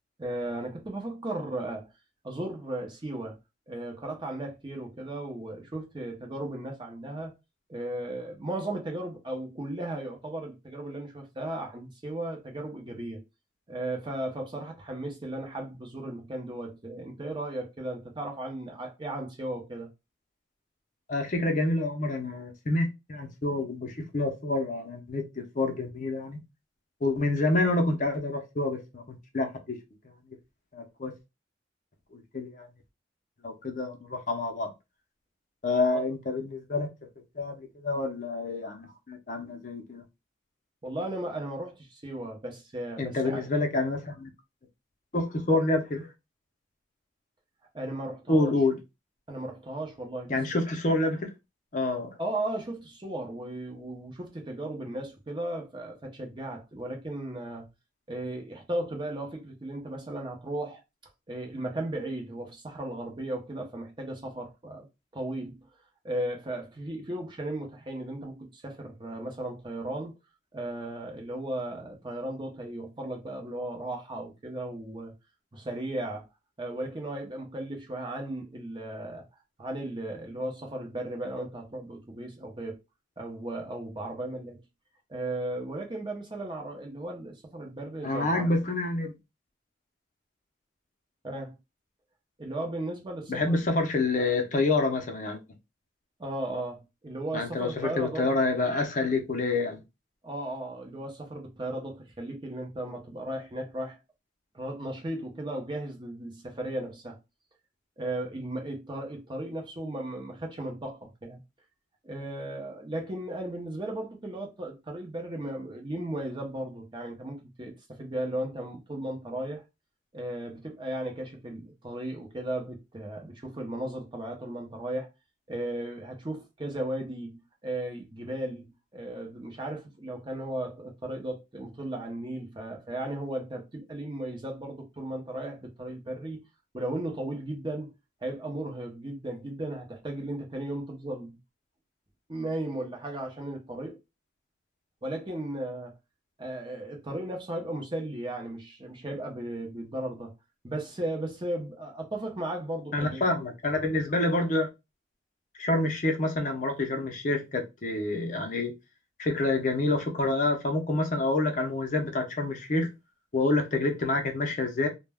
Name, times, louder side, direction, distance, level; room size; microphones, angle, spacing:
voice 1, 0.2-1.9 2.2-3.4 3.7-7.3 7.7-13.2 13.7-19.9 35.9-36.0 40.8-43.5 47.7-48.5 49.3-50.4 52.2-57.7 58.1-60.8 61.3-64.9 65.1-65.7 66.0-70.2 70.5-75.1 75.5-76.3 76.6-79.2 79.6-82.8 83.2-84.6 85.1-88.5 91.2-91.5 92.4-93.6 96.2-98.3 100.2-104.0 104.5-107.2 108.0-111.4 112.0-119.6 120.1-125.1 125.5-136.4 136.7-137.9 138.2-141.4 142.3-144.0 145.0-145.9 146.4-150.3 150.6-153.3, right 1 dB, 25° right, 0.6 m, -36 dB
voice 2, 21.1-26.4 27.0-29.8 30.7-31.1 32.1-32.7 33.4-34.7 35.6-36.9 37.4-40.0 43.0-44.3 45.1-46.1 48.3-48.8 50.3-51.3 51.7-52.2 88.0-89.1 93.3-95.4 97.3-99.8 152.9-154.7 155.6-158.7 159.2-162.9 163.3-164.9, left 2 dB, 40° left, 0.5 m, -28 dB
2.2 x 2.1 x 3.3 m
head